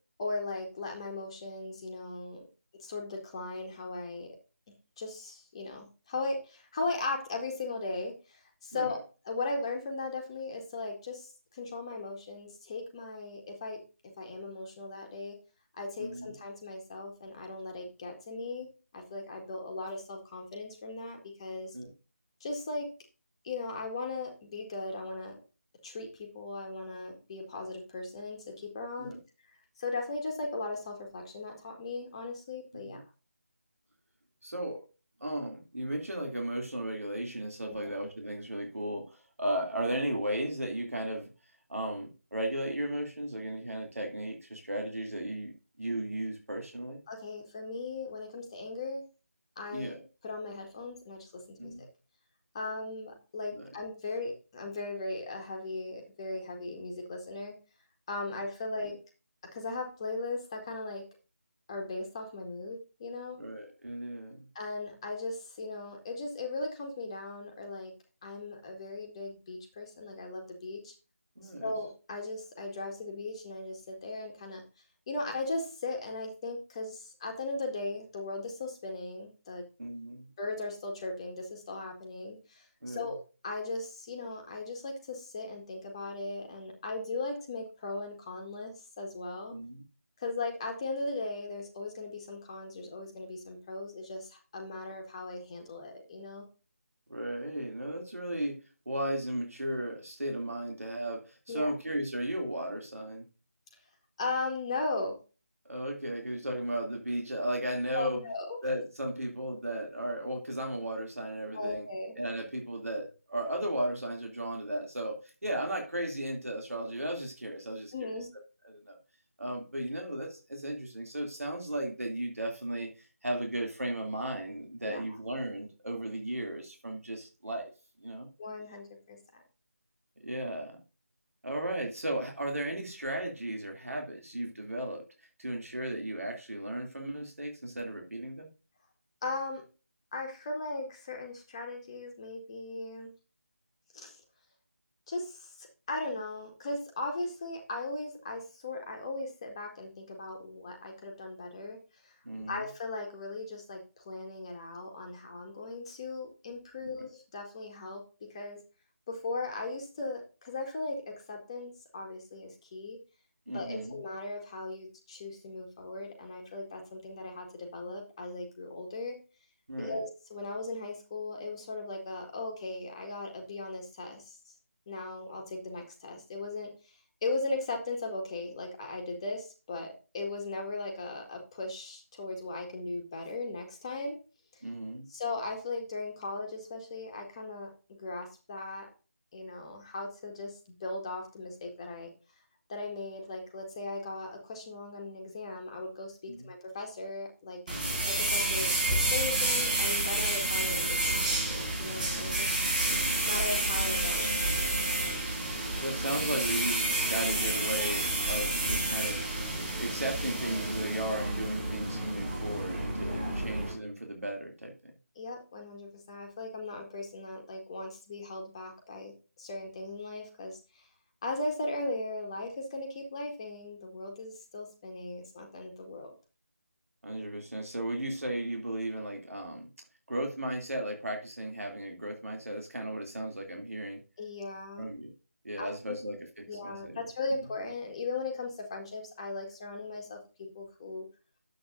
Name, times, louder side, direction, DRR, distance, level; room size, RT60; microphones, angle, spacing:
voice 1, 0.2-2.4 2.8-4.4 5.0-9.0 9.3-13.8 14.2-15.4 15.7-18.7 18.9-21.8 22.4-22.9 23.4-25.4 25.8-29.1 29.8-33.0 37.7-37.8 47.1-49.0 49.6-49.9 50.2-51.9 52.5-57.5 58.1-59.0 59.5-61.0 61.7-63.4 64.6-67.9 68.2-70.9 71.4-74.6 75.1-79.6 80.4-83.2 83.4-89.5 90.2-96.4 101.5-101.7 104.2-105.2 107.9-108.6 111.5-112.1 117.9-118.3 124.8-125.0 128.4-129.2 139.2-139.6 140.1-143.1 143.9-144.1 145.1-151.8 152.0-152.1 152.4-158.6 159.1-163.0 163.5-169.2 169.8-174.4 174.9-176.7 177.2-184.2 184.5-184.6 185.1-187.7 188.0-188.9 189.3-192.1 192.7-197.6 198.0-202.5 203.3-204.6 213.0-213.5 215.2-220.8 221.2-226.1 234.2-234.9 235.6-236.0 236.5-240.2 240.5-241.1, left 2 dB, 20° left, 2 dB, 1.8 m, -38 dB
voice 2, 34.4-34.8 35.2-41.3 41.7-47.0 49.7-50.0 51.6-51.9 53.6-53.7 58.8-59.0 63.4-64.5 71.4-71.7 79.8-80.3 82.8-83.1 89.5-89.8 97.1-98.6 98.9-103.3 105.6-108.2 108.6-111.9 112.2-118.1 118.6-119.0 119.4-127.7 128.0-128.3 130.2-130.8 131.4-135.0 135.4-138.5 152.2-152.6 163.5-164.0 169.7-170.0 184.6-185.1 196.3-196.5 202.9-203.3 205.8-209.2 209.8-214.9 227.0-229.7 230.1-234.0 234.8-235.1 235.4-236.2 236.6-237.1, right 1 dB, 70° right, 2 dB, 2.8 m, -35 dB
sound 1, 197.7-213.7, right 1 dB, 35° right, 5.0 m, -30 dB
11.0 x 8.1 x 2.6 m, 0.33 s
figure-of-eight pair, 160°, 8 cm